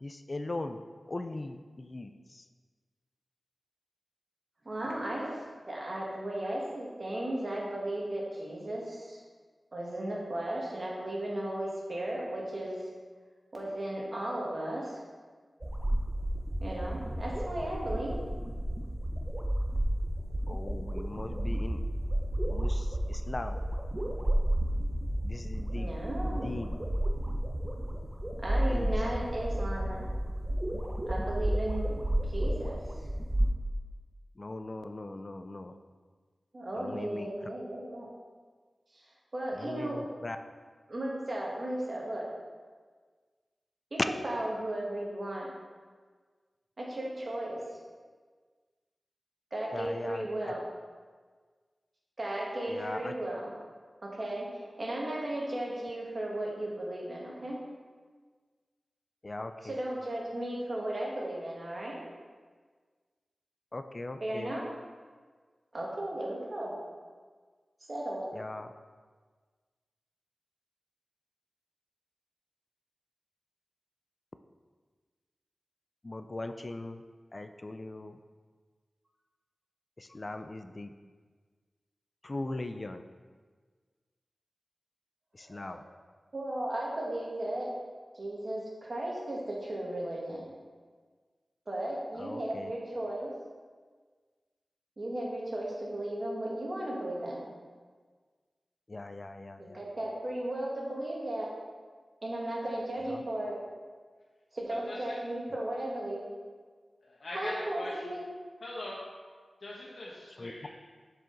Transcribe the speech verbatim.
This alone only heals. Well, I, uh, the way I see things, I believe that Jesus was in the flesh, and I believe in the Holy Spirit, which is within all of us. You know, that's the way I believe. Oh, you must be in Mus Islam. This is the No, deen. I am Yes. not Islam. I believe in Jesus. No, no, no, no, no. Oh, Don't make yeah, me cry. yeah, yeah, yeah. Well, you Don't make me know, cry. Musa, Musa, look, you can follow whoever you want. That's your choice. God Yeah, gave yeah, free I, will. God gave yeah. I, free will. Okay? And I'm not going to judge you for what you believe in, okay? yeah. So Okay, don't judge me for what I believe in, all right? okay, Fair okay. enough? Okay, there we go. Settled. Yeah. But one thing I told you, Islam is the true religion. Islam. Well, I believe that Jesus Christ is the true religion. But you have Okay. your choice. You have your choice to believe in what you want to believe in. Yeah, yeah, yeah, You've yeah. got that free will to believe that. And I'm not going to judge you Yeah. for it. So So don't does judge it? me for what I believe. I Hi, got a question. Percy. Hello. Does it So, exclude?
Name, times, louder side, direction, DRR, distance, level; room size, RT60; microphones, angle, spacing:
voice 1, 0.0-2.5 17.6-17.7 20.5-21.8 22.5-23.6 25.2-25.9 26.3-26.7 28.7-29.1 34.4-35.8 36.8-37.5 39.5-40.4 49.7-50.5 52.7-53.1 59.2-59.8 63.7-64.6 68.3-68.7 76.0-77.0 77.3-78.2 80.0-80.9 82.2-83.0 85.3-85.9 92.1-92.7 98.9-99.8 103.1-103.2 110.3-110.5, left 2 dB, 35° left, 8 dB, 0.3 m, -40 dB
voice 2, 4.7-9.2 9.7-12.9 13.5-15.0 16.6-18.2 25.7-26.6 28.4-30.0 31.1-32.8 36.5-38.1 39.3-40.0 40.9-42.3 43.9-45.5 46.8-47.6 49.5-50.6 52.2-53.5 54.0-57.6 59.6-62.0 64.2-64.6 65.7-66.7 67.9-68.2 85.4-85.7 86.3-87.7 88.2-90.5 91.7-93.3 95.0-97.5 99.6-101.5 102.2-103.6 104.5-106.2 107.3-108.2, right 1 dB, 45° right, -3 dB, 1.6 m, -35 dB
sound 1, 15.6-33.5, right 1 dB, 25° right, 0.6 m, -31 dB
voice 3, 104.9-105.2 107.0-107.9 108.6-109.0 109.6-110.7, left 1 dB, 70° left, -6 dB, 1.1 m, -41 dB
7.4 x 4.8 x 3.9 m, 1.5 s
wide cardioid pair, 80°, 0 cm